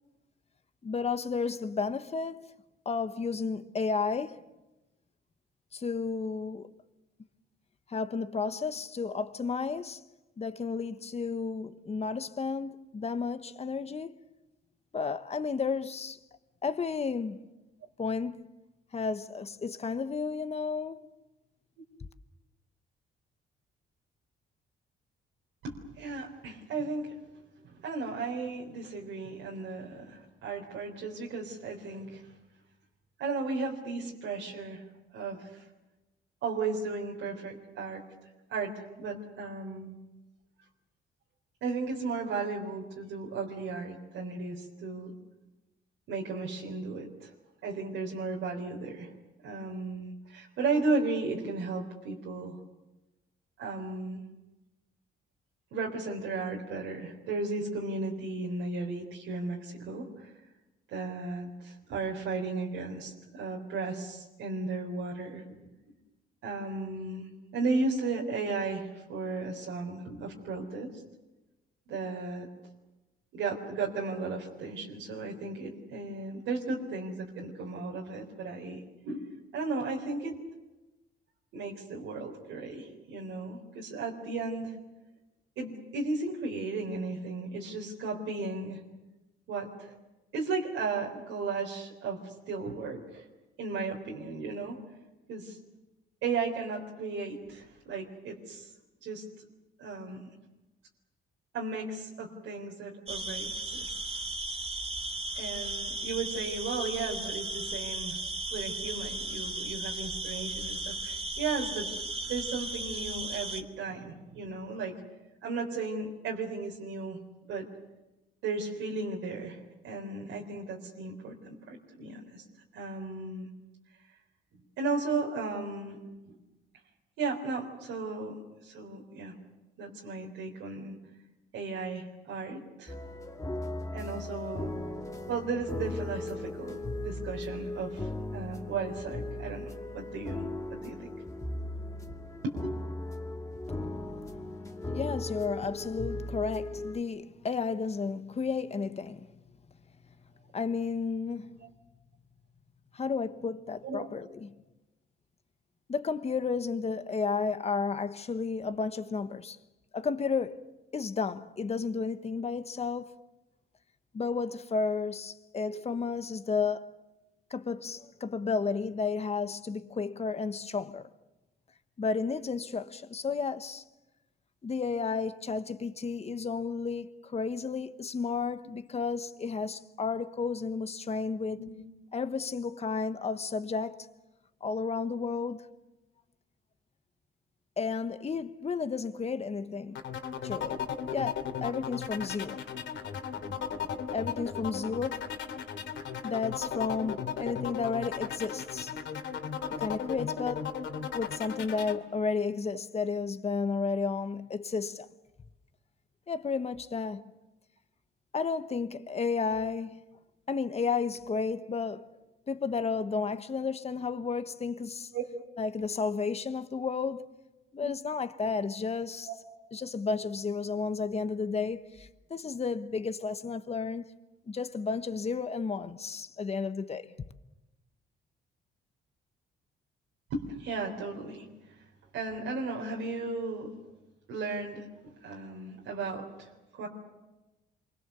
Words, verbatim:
But also there's the benefit of using A I to help in the process to optimize that can lead to not spend that much energy. But I mean, there's every point has its kind of view, you know. Yeah, I think I don't know. I disagree on the art part just because I think I don't know. We have this pressure of always doing perfect art, art, but um, I think it's more valuable to do ugly art than it is to make a machine do it. I think there's more value there. Um, but I do agree it can help people um, represent their art better. There's this community in Nayarit here in Mexico that are fighting against uh, press in their water. Um, and they used the A I for a song of protest that got got them a lot of attention. So I think it um there's good things that can come out of it, but I I don't know. I think it makes the world gray, you know, because at the end, it it isn't creating anything. It's just copying what it's like a collage of still work, in my opinion, you know, because A I cannot create like it's just um, a mix of things that already exist. And you would say, well, yes, but it's the same with a human. You you have inspiration and stuff. Yes, but there's something new every time. You know, like I'm not saying everything is new, but there's feeling there, and I think that's the important part, to be honest. Um, and also, um, yeah, no, so so yeah, that's my take on A I art, and also, well, there is the philosophical discussion of uh, what is art. I don't know. What do you What do you think? Yes, you're absolutely correct. The A I doesn't create anything. I mean, how do I put that properly? The computers and the A I are actually a bunch of numbers. A computer is dumb, it doesn't do anything by itself, but what differs it from us is the capa- capability that it has to be quicker and stronger. But it needs instructions. So, yes, the A I ChatGPT is only crazily smart because it has articles and was trained with every single kind of subject all around the world, and it really doesn't create anything. Truly, yeah, everything's from zero. Everything's from zero. That's from anything that already exists. It kind of creates, but with something that already exists, that has been already on its system. Yeah, pretty much that. I don't think A I. I I mean, A I is great, but people that uh, don't actually understand how it works think it's like the salvation of the world. But it's not like that. It's just it's just a bunch of zeros and ones at the end of the day. This is the biggest lesson I've learned. Just a bunch of zero and ones at the end of the day. Yeah, totally. And I don't know. Have you learned um, about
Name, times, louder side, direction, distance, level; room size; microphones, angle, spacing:
voice 1, 0.8-2.5 2.8-4.4 5.7-6.7 7.9-10.0 10.4-14.2 14.9-16.2 16.6-17.4 18.0-18.5 18.9-21.0 144.9-149.3 150.5-151.5 152.9-154.5 155.9-159.6 159.9-160.6 160.9-163.2 164.1-167.0 167.5-171.1 172.0-173.8 174.6-181.6 182.1-184.1 184.6-185.6 187.8-190.0 190.4-190.8 191.1-192.6 194.1-195.3 196.2-199.0 199.8-200.7 201.1-205.1 206.3-207.2 208.3-210.0 210.5-212.1 212.5-215.1 215.6-217.3 217.7-219.3 219.7-224.1 224.5-227.3, left 5 dB, 30° left, 1.1 m, -32 dB
voice 2, 25.6-27.2 27.6-32.3 33.2-34.8 35.1-35.6 36.4-38.0 38.5-40.0 41.6-45.1 46.1-47.3 47.6-49.1 49.4-52.6 53.6-54.2 55.7-60.3 60.9-65.4 66.4-70.9 71.9-72.5 73.3-80.4 81.5-84.8 85.6-88.8 89.5-89.9 90.3-93.2 93.6-94.8 95.3-95.6 96.2-98.7 99.0-99.2 99.8-100.2 101.5-103.9 105.3-108.2 108.5-111.9 112.3-114.9 115.4-117.2 117.5-117.7 118.4-119.6 119.8-122.4 122.7-123.5 124.8-126.0 126.3-126.4 127.2-128.3 128.6-129.3 129.8-131.0 131.5-132.9 133.9-134.7 135.3-140.4 140.7-141.1 142.4-142.5 153.8-154.1 165.7-165.8 181.6-181.7 215.1-215.2 217.8-217.9 219.2-219.3 230.3-231.7 232.1-233.7 234.3-236.9, right 3 dB, 90° right, 3.8 m, -35 dB
sound 1, 103.1-113.6, right 2 dB, 30° right, 3.3 m, -36 dB
sound 2, 132.9-147.0, left 2 dB, 15° left, 2.2 m, -37 dB
sound 3, 189.9-202.0, left 8 dB, 70° left, 2.5 m, -36 dB
28.0 x 24.0 x 6.9 m
cardioid pair, 90°, 20 cm